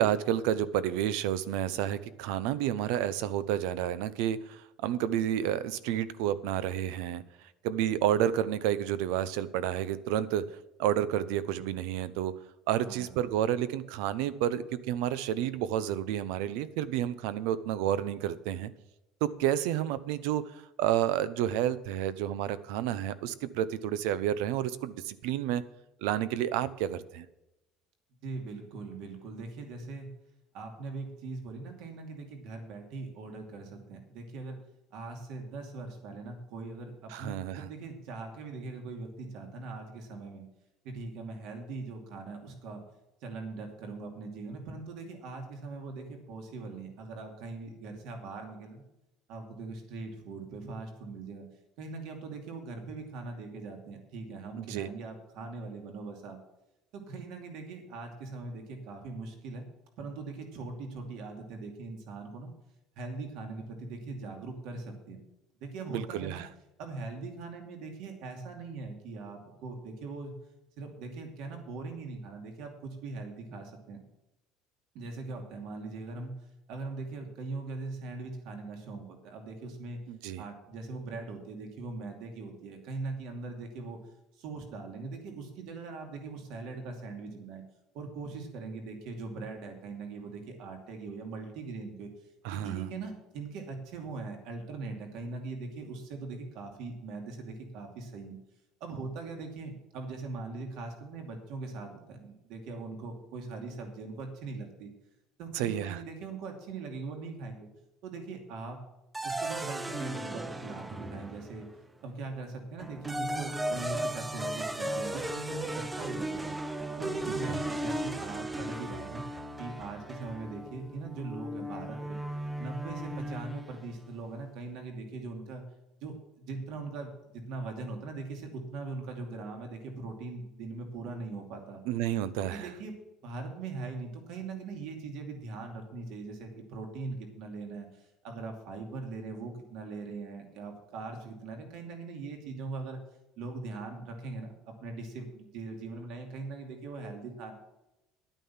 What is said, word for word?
आजकल का जो परिवेश है उसमें ऐसा है कि खाना भी हमारा ऐसा होता जा रहा है ना कि हम कभी अ, स्ट्रीट को अपना रहे हैं, कभी ऑर्डर करने का एक जो रिवाज चल पड़ा है कि तुरंत ऑर्डर कर दिया कुछ भी नहीं है तो हर चीज़ पर गौर है, लेकिन खाने पर क्योंकि हमारा शरीर बहुत ज़रूरी है हमारे लिए, फिर भी हम खाने में उतना गौर नहीं करते हैं। तो कैसे हम अपनी जो अ, जो हेल्थ है, जो हमारा खाना है, उसके प्रति थोड़े से अवेयर रहें और इसको डिसिप्लिन में लाने के लिए आप क्या करते हैं? जी, बिल्कुल, बिल्कुल। देखिए, जैसे आपने अभी एक चीज़ बोली ना, कहीं न कहीं देखिए घर बैठे ही ऑर्डर कर सकते हैं। देखिए, अगर आज से दस वर्ष पहले ना कोई अगर अपना अगर हाँ, देखिए चाह के भी देखिए अगर कोई व्यक्ति चाहता है ना आज के समय में कि ठीक है, मैं हेल्दी जो खाना है उसका चलन ड करूँगा अपने जीवन में, परंतु देखिए आज के समय वो देखिए पॉसिबल नहीं है। अगर आप कहीं भी घर से आप बाहर निकले ना, आपको देखिए स्ट्रीट फूड पे फ़ास्ट फूड मिल जाएगा। कहीं न कहीं अब तो देखिए वो घर पे भी खाना दे के जाते हैं। ठीक है, हम जी। खिलाएँगे, आप खाने वाले बनो बस आप। तो कहीं न कहीं देखिए आज के समय में देखिए काफ़ी मुश्किल है, परंतु देखिए छोटी-छोटी आदतें देखिए इंसान को ना हेल्दी खाने के प्रति देखिए जागरूक कर सकती हैं। देखिए अब होता क्या बिल्कुल। है ना, अब हेल्दी खाने में देखिए ऐसा नहीं है कि आपको देखिए वो सिर्फ़ देखिए क्या है ना, बोरिंग ही नहीं खाना, देखिए आप कुछ भी हेल्दी खा सकते हैं। जैसे क्या होता है, मान लीजिए अगर हम अगर हम देखिए कईयों को जैसे सैंडविच खाने का शौक होता है। अब देखिए उसमें जी, आट जैसे वो ब्रेड होती है, देखिए वो मैदे की होती है। कहीं न कहीं अंदर देखिए वो सॉस डाल देंगे। देखिए उसकी जगह अगर आप देखिए वो सैलेड का सैंडविच बनाएँ और कोशिश करेंगे देखिए जो ब्रेड है कहीं न कहीं वो देखिए आटे की हो या मल्टीग्रेन की हो। देखिए हाँ, इनके ना इनके अच्छे वो हैं, अल्टरनेट है। कहीं न कहीं ये देखिए उससे तो देखिए काफ़ी मैदे से देखिए काफ़ी सही है। अब होता क्या है देखिए, अब जैसे मान लीजिए ख़ासकर ना ये बच्चों के साथ होता है। देखिए अब उनको कोई हरी सब्ज़ी उनको अच्छी नहीं लगती। तो सही कहीं न कहीं है। देखिए उनको अच्छी नहीं लगेगी, वो नहीं खाएँगे। तो देखिए आप उसके जगह अल्टरनेट उनको आप खिला खिलाएँ। जैसे अब क्या कर सकते हैं ना, देखिए उसको पनीर की सब्ज़ी आप दे सकते हैं। अच्छा देखिए जैसे जैसे आज का देखिए क्या है ना कि आज के समय में देखिए कि ना जो लोग हैं भारत में नब्बे से पचानवे प्रतिशत लोग हैं ना, कहीं न कहीं देखिए जो उनका जो जितना उनका जितना वज़न होता है ना, देखिए सिर्फ़ उतना भी उनका जो ग्राम है देखिए प्रोटीन दिन में पूरा नहीं हो पाता। नहीं होता क्योंकि है। देखिए भारत में है ही नहीं, तो कहीं न कहीं ना ये चीज़ें भी ध्यान रखनी चाहिए, जैसे कि प्रोटीन कितना लेना है, अगर आप फाइबर ले रहे हैं, वो कितना ले रहे हैं, क्या आप कार्ब्स कितना ले रहे हैं, कहीं न कहीं ना ये चीज़ों का अगर लोग ध्यान रखेंगे ना, अपने डिसि जी जीवन में लाएँगे, कहीं न कहीं देखिए वो हेल्दी खाना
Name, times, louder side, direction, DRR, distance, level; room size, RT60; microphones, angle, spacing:
voice 1, 0.0-7.2 7.6-10.5 10.8-12.3 12.7-18.7 19.2-25.6 26.0-27.3 37.1-37.7 54.5-54.9 65.9-66.5 80.1-80.4 92.4-92.9 105.5-106.0 117.3-117.6 131.9-132.7, right 11 dB, 80° right, 16 dB, 0.8 m, -30 dB
voice 2, 12.8-13.2 28.2-30.1 30.5-34.6 34.9-40.4 40.8-42.8 43.2-48.8 49.3-51.4 51.8-56.4 56.9-59.6 60.0-62.5 63.0-65.2 65.6-66.4 66.8-70.3 70.8-74.0 74.9-76.3 76.7-80.0 80.4-84.0 84.4-87.6 87.9-92.1 92.5-98.4 98.8-104.9 105.4-107.7 108.0-108.8 109.2-111.7 112.0-116.5 117.0-119.2 119.6-122.2 122.6-125.6 126.0-131.8 132.4-132.9 133.2-143.0 143.4-147.5, right 3 dB, 55° right, 4 dB, 2.6 m, -41 dB
sound 1, 109.1-111.7 112.8-123.9, right 1 dB, 5° right, 0.5 m, -36 dB
11.5 x 9.0 x 5.7 m, 0.93 s
cardioid pair, 180°, 0 cm